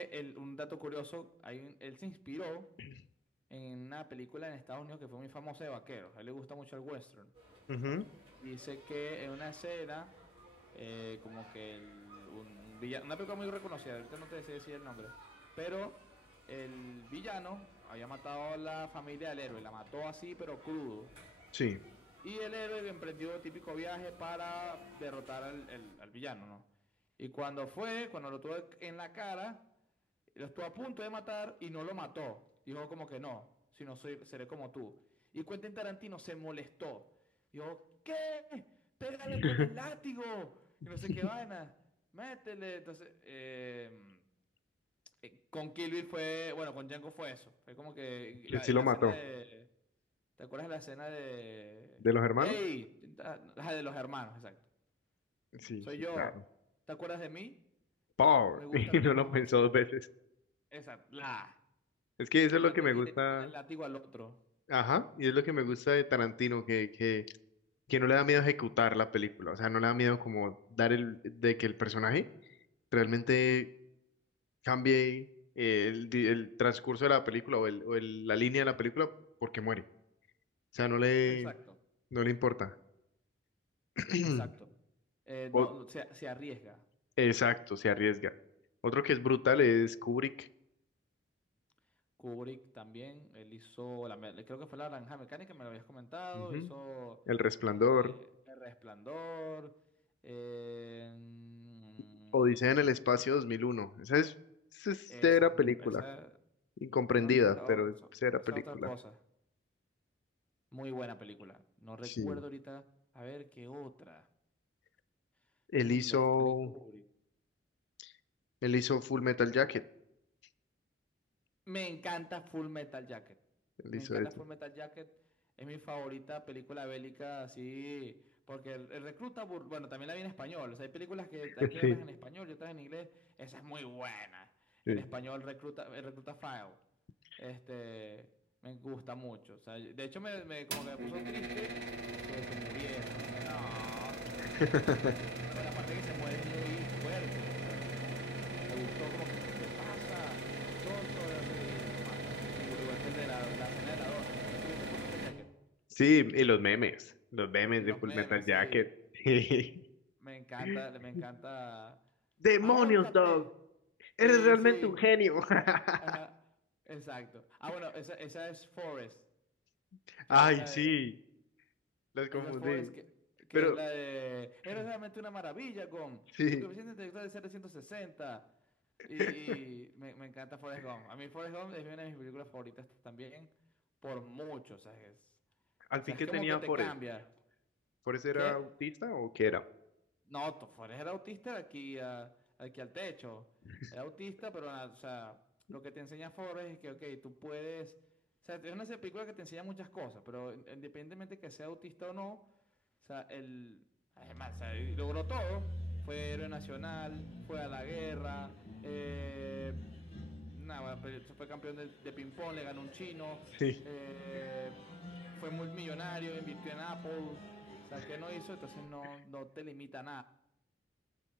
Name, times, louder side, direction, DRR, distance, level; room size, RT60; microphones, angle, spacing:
voice 1, 0.0-2.6 3.5-7.3 8.4-10.1 10.7-15.1 15.6-15.9 16.5-21.1 22.2-26.6 27.2-29.6 30.4-32.4 32.7-33.4 33.7-34.9 35.3-37.0 37.5-37.8 38.1-38.6 39.0-40.5 40.9-41.7 42.1-44.3 45.2-49.7 50.4-52.1 52.4-54.6 55.8-56.3 56.9-57.6 58.6-59.6 60.7-61.6 62.5-63.0 63.3-64.4 81.2-81.6 84.2-84.5 85.3-86.8 92.2-97.2 97.8-98.2 98.5-99.7 100.2-102.7 105.1-105.3 105.6-106.3 107.1-107.8 108.5-109.2 110.7-112.8 113.1-114.3 115.8-117.0 121.7-123.4 123.9-125.1 125.6-128.1 128.5-134.5 134.9-136.8 137.4-138.3 138.6-141.7 142.3-144.2 145.5-148.2 148.7-150.4 150.8-155.5 157.8-158.9 160.2-162.0 162.6-163.5 164.2-165.0 166.0-166.3 166.9-169.2 170.3-171.0 172.3-173.0 173.5-176.2 176.5-178.4 179.1-183.5 184.0-185.2 186.0-187.3 188.3-188.6 190.3-192.3 192.6-193.4 193.9-195.4 195.7-197.9 198.4-202.4 203.1-203.8 204.2-205.6 206.0-207.2 207.5-208.5 208.8-209.8 210.5-213.4 213.8-214.8 215.3-217.4 217.8-220.2, equal, 5° left, 7 dB, 0.5 m, -45 dB
sound 1, 7.3-25.9, equal, 35° right, 3.9 m, -58 dB
voice 2, 7.7-8.1 21.5-21.8 39.3-39.7 41.1-41.2 48.5-49.1 52.0-52.6 55.6-55.9 56.2-56.3 58.2-60.1 62.2-63.5 64.7-67.2 67.9-72.2 72.9-73.7 74.6-75.3 75.6-79.1 79.4-79.8 80.7-81.5 82.1-82.7 84.0-84.5 85.5-85.7 87.2-88.3 88.8-90.5 96.4-96.7 97.3-98.1 102.3-104.3 104.8-106.0 106.8-107.9 108.2-108.9 112.1-112.4 115.7-116.7 118.0-118.1 118.6-119.8 123.8-124.3 131.7-132.0 134.9-135.0 137.3-137.4 144.4-145.1 156.0-157.1 157.3-158.9 159.1-159.8 160.6-160.8 161.1-161.2 162.4-163.4 164.2-166.2 170.3-171.1 172.2-172.9 173.5-173.8 176.4-176.6 179.2-179.6 185.9-186.9 188.1-189.6 193.8-193.9 213.6-213.7 214.3-214.4, left 6 dB, 75° left, 17 dB, 0.3 m, -30 dB
sound 2, 140.7-155.3, right 1 dB, 70° right, 1.4 m, -40 dB
sound 3, 204.2-218.9, equal, 35° left, 1.9 m, -46 dB
21.0 x 7.2 x 4.6 m, 0.86 s
head